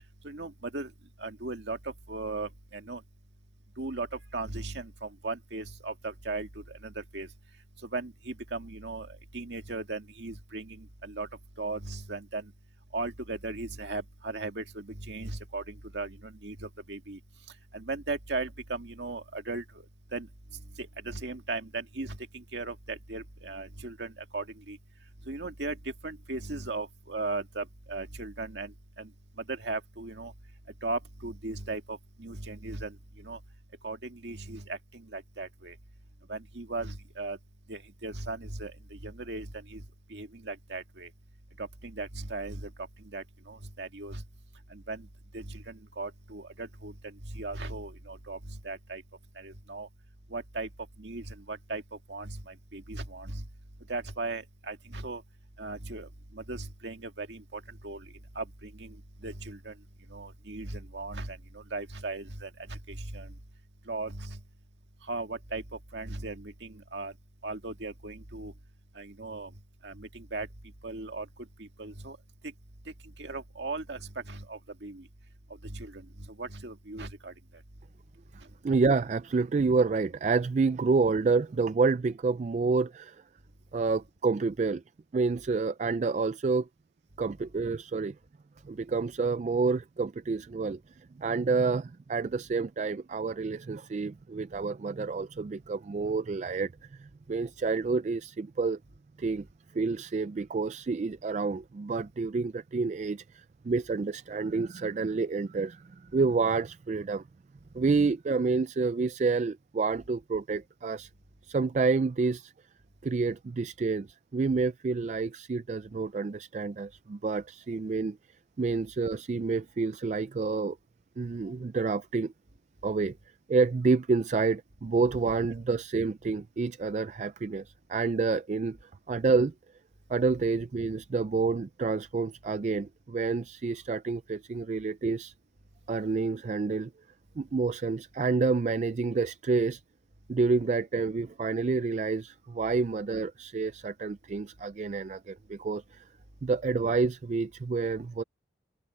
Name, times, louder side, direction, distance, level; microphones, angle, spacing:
voice 1, 0.2-0.9 1.2-3.0 3.8-4.1 4.3-6.5 6.8-7.3 7.8-11.3 11.6-12.5 12.9-17.2 17.7-19.6 20.1-20.3 20.8-24.8 25.3-25.8 26.0-28.7 29.0-29.1 29.5-30.3 30.8-33.4 33.8-35.7 36.3-37.4 37.7-39.8 40.1-41.1 41.6-42.7 43.0-44.2 44.7-45.1 45.3-49.0 49.4-49.9 50.3-50.7 51.0-51.8 52.1-53.4 53.9-55.2 55.6-58.1 58.4-59.0 59.2-59.7 60.1-63.3 63.9-64.4 65.1-65.6 65.9-67.1 67.4-68.5 69.0-69.5 69.8-70.5 70.8-71.3 71.6-72.2 73.2-75.0 75.6-77.3, right 3 dB, 70° right, 2.0 m, -37 dB
voice 2, 78.6-83.2 83.7-84.8 85.1-86.7 87.2-88.2 88.6-96.7 97.0-98.8 99.2-99.5 99.7-107.2 107.7-111.1 111.4-112.5 113.0-118.2 118.6-120.8 121.2-122.3 122.8-123.2 123.5-128.8 129.1-129.5 130.1-135.3 135.9-136.9 137.4-139.8 140.3-146.0 146.4-148.2, right 4 dB, 40° right, 0.3 m, -28 dB
head